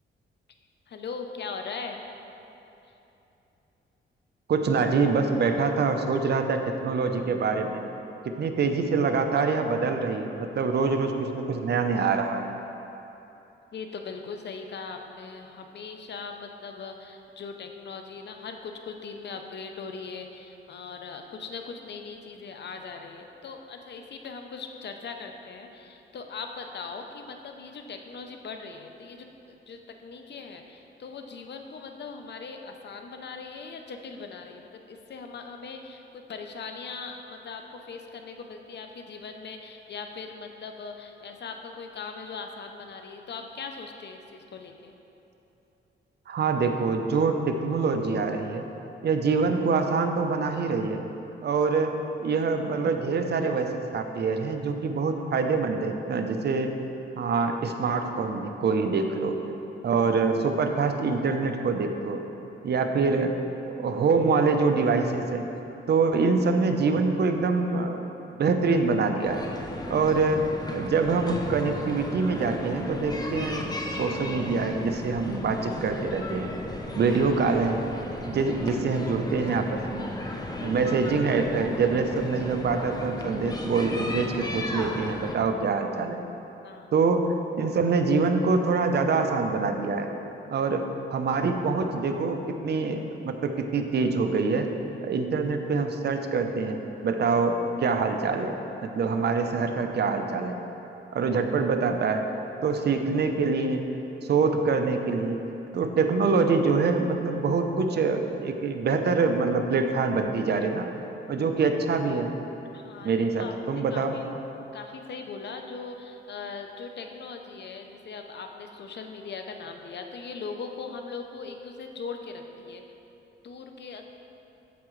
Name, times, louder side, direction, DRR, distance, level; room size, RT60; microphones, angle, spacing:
voice 1, 0.9-2.0 13.7-34.6 34.9-44.9 86.6-86.9 112.7-114.3 114.7-122.8 123.4-124.0, left 5 dB, 55° left, 4 dB, 0.7 m, -40 dB
voice 2, 4.5-7.8 8.2-12.5 46.3-48.6 49.0-51.0 51.4-51.9 52.2-56.7 57.2-59.4 59.8-62.2 62.6-63.3 63.7-65.4 65.9-68.0 68.3-69.4 69.9-70.4 70.7-76.5 77.0-77.8 78.3-80.1 80.6-86.2 86.9-90.1 90.5-94.7 95.0-98.5 98.8-100.6 101.1-102.3 102.6-103.8 104.3-105.4 105.7-110.9 111.3-112.3 113.0-114.2, right 4 dB, 55° right, 6 dB, 0.7 m, -25 dB
sound 1, 69.2-85.4, left 2 dB, 20° left, 0.7 m, -35 dB
14.0 x 4.8 x 3.2 m, 3.0 s
cardioid pair, 85°, 21 cm